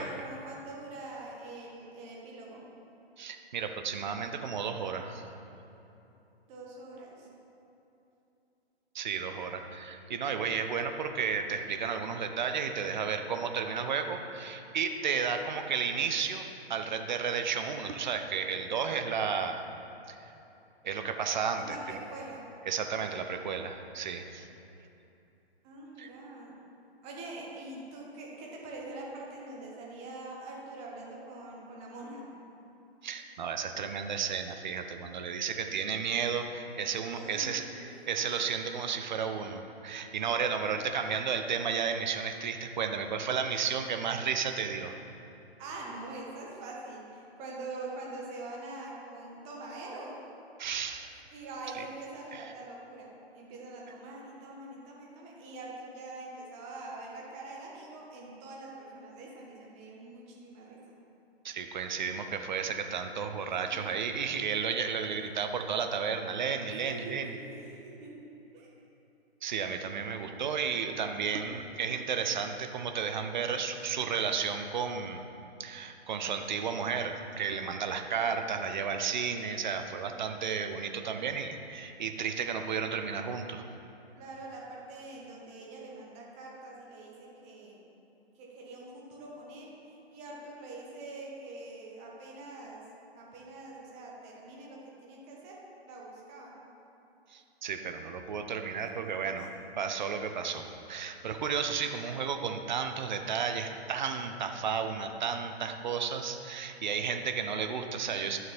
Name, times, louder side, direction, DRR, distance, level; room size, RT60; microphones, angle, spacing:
voice 1, 0.0-2.6 6.5-7.3 21.6-22.5 25.6-26.6 27.0-32.2 37.2-38.1 45.6-50.1 51.3-61.0 63.6-64.3 66.8-68.1 68.5-68.7 84.2-87.8 88.3-92.8 93.1-95.5 95.9-96.5 99.0-99.8, right 2 dB, 20° right, -3 dB, 1.4 m, -44 dB
voice 2, 3.2-5.2 8.9-16.4 16.7-19.6 20.8-21.8 22.7-24.5 26.0-26.1 33.0-44.9 50.6-51.1 61.4-67.4 69.4-75.2 75.6-83.7 97.3-99.5 99.8-108.4, right 6 dB, 45° right, 6 dB, 0.7 m, -33 dB
11.5 x 6.1 x 4.3 m, 2.9 s
figure-of-eight pair, 125°, 32 cm